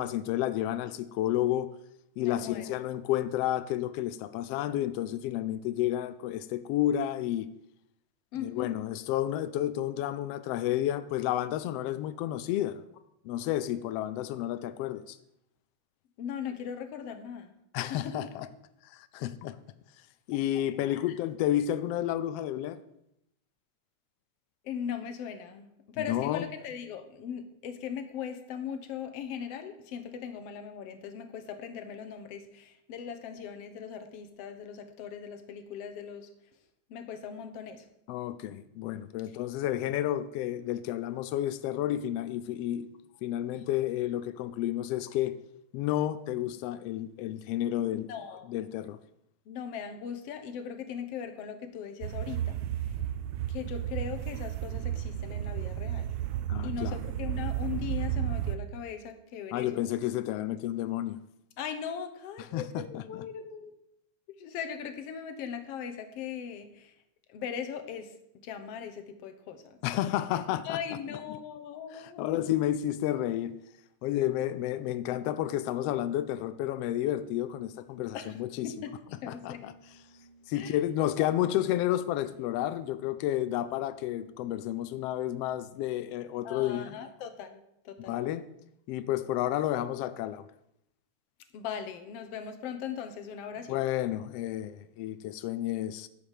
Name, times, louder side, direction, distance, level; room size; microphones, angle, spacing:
voice 1, 0.0-1.7 2.2-7.5 8.4-12.8 13.2-15.2 17.7-18.5 18.9-19.6 20.3-22.8 26.0-26.5 38.1-42.9 43.2-45.4 45.7-48.1 48.5-49.0 56.5-57.0 59.5-61.2 62.5-63.0 69.8-70.8 71.9-73.5 74.0-78.7 79.3-79.7 80.5-87.0 88.1-88.4 88.9-90.5 93.7-96.1, left 12 dB, 85° left, 1.4 m, -31 dB
voice 2, 2.2-2.7 8.3-8.8 16.2-17.5 17.9-18.2 20.9-21.1 24.6-36.3 36.9-37.9 39.2-39.3 43.6-43.7 47.8-48.5 49.5-52.6 53.5-56.1 56.6-59.8 61.6-63.8 64.4-67.0 67.3-68.2 68.4-69.8 70.6-72.2 78.1-78.4 78.6-78.9 79.2-79.6 80.5-81.3 86.4-88.3 91.5-94.0, left 8 dB, 65° left, 1.9 m, -39 dB
sound 1, 52.0-58.6, right 11 dB, 80° right, 1.3 m, -33 dB
Organ, 75.4-85.6, right 3 dB, 15° left, 4.7 m, -59 dB
10.5 x 6.7 x 7.4 m
omnidirectional pair, 3.3 m